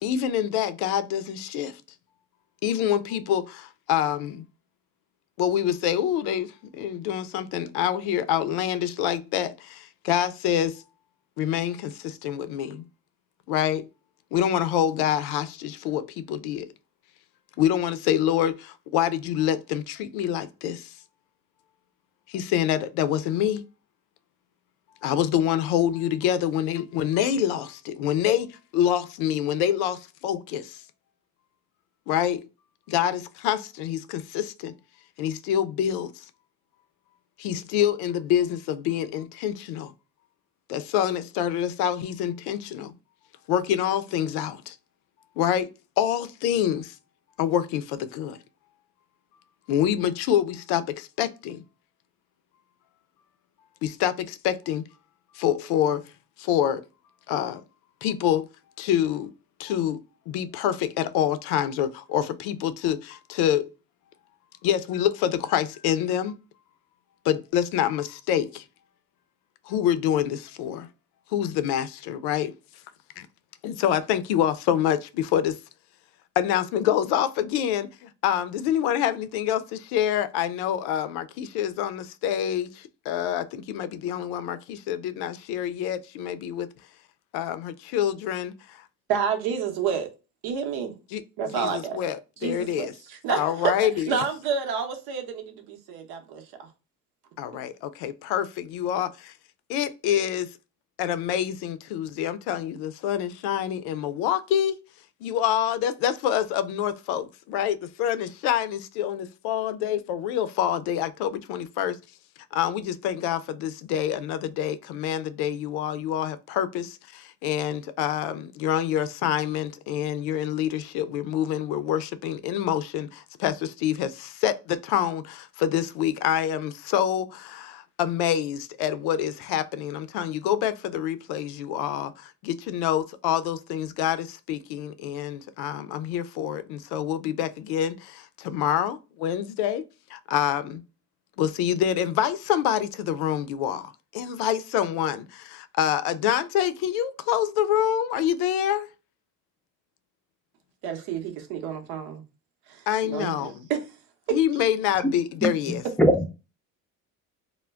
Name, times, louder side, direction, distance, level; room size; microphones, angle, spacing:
voice 1, 0.0-1.8 2.6-4.5 5.4-10.8 11.4-12.8 13.5-13.9 14.3-16.7 17.6-20.9 22.3-23.7 25.0-30.8 32.1-32.4 32.9-34.7 35.2-36.2 37.4-39.9 40.7-42.9 43.5-44.8 45.4-45.7 46.0-47.0 47.4-48.4 49.7-51.6 53.8-54.8 55.3-56.0 56.4-56.8 57.3-57.6 58.0-58.5 58.8-59.3 59.6-63.7 64.6-66.4 67.2-68.6 69.7-70.9 71.3-72.5 73.2-73.3 73.6-75.6 76.4-86.7 87.3-88.8 91.1-91.2 91.5-92.9 93.3-94.1 97.4-99.3 99.7-100.5 101.0-104.8 105.2-112.0 112.5-139.8 140.1-140.8 141.4-148.9 152.9-153.7 154.3-155.8, left 10 dB, 70° left, 0.5 m, -26 dB
voice 2, 89.1-90.1 90.4-90.9 91.4-92.0 92.4-93.7 94.1-96.7 150.8-152.2 152.7-153.9 154.3-154.4, right 7 dB, 65° right, 0.9 m, -29 dB
voice 3, 155.4-156.3, equal, 5° left, 0.4 m, -23 dB
2.1 x 2.1 x 3.3 m
supercardioid pair, 75°, 41 cm